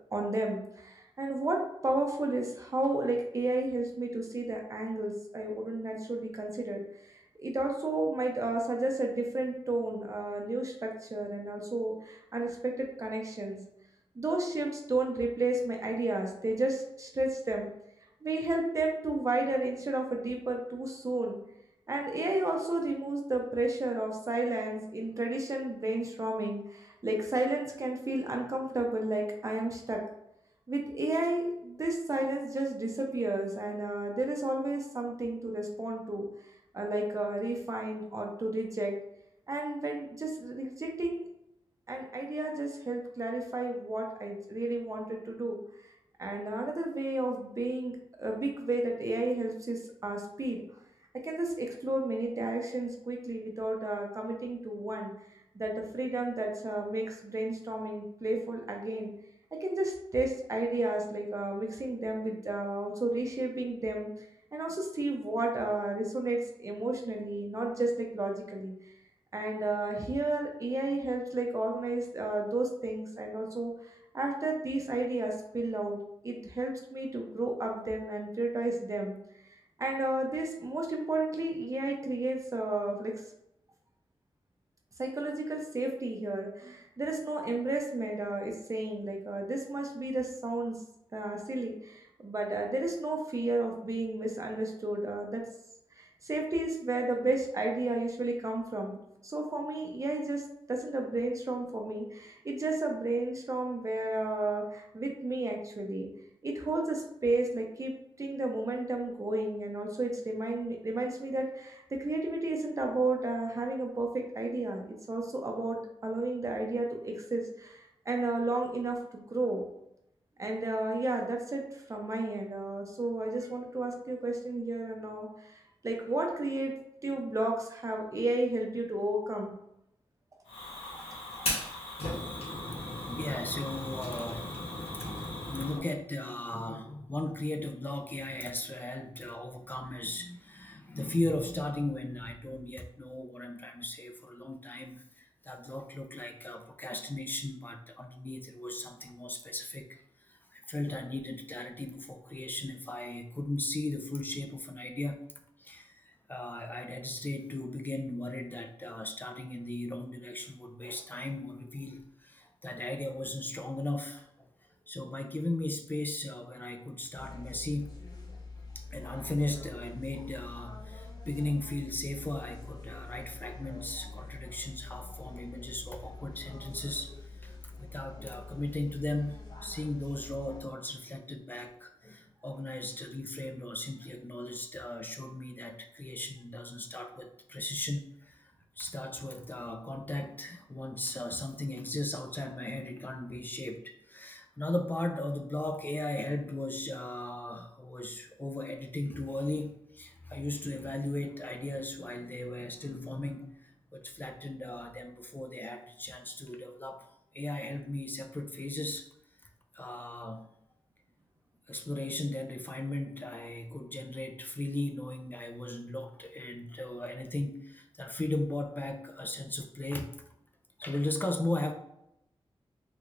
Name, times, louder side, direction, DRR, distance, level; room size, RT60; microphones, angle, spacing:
voice 1, 0.1-13.6 14.1-17.7 18.2-21.4 21.9-30.0 30.7-36.2 36.7-38.9 39.5-41.3 41.9-45.9 46.2-47.9 48.2-50.6 51.2-55.1 55.5-59.1 59.5-64.1 64.5-68.9 69.3-76.0 76.2-79.2 79.8-83.2 85.0-90.8 91.1-95.4 96.0-99.0 99.2-100.4 100.7-106.1 106.4-119.6 120.4-126.7 127.0-129.5 131.3-131.4 135.0-135.1, right 2 dB, 30° right, 1 dB, 0.6 m, -32 dB
Fire, 130.5-135.8, left 1 dB, 75° left, 1.0 m, -37 dB
voice 2, 133.1-134.5 135.0-135.1 135.5-150.0 150.3-155.2 155.6-164.5 164.9-167.9 168.7-188.5 188.8-209.1 209.7-210.5 211.7-220.2 220.8-221.7, left 1 dB, 20° left, 4 dB, 0.3 m, -37 dB
sound 1, 167.1-180.6, left 3 dB, 40° left, 0.7 m, -45 dB
3.3 x 3.0 x 2.5 m, 0.81 s
wide cardioid pair, 130°, 10 cm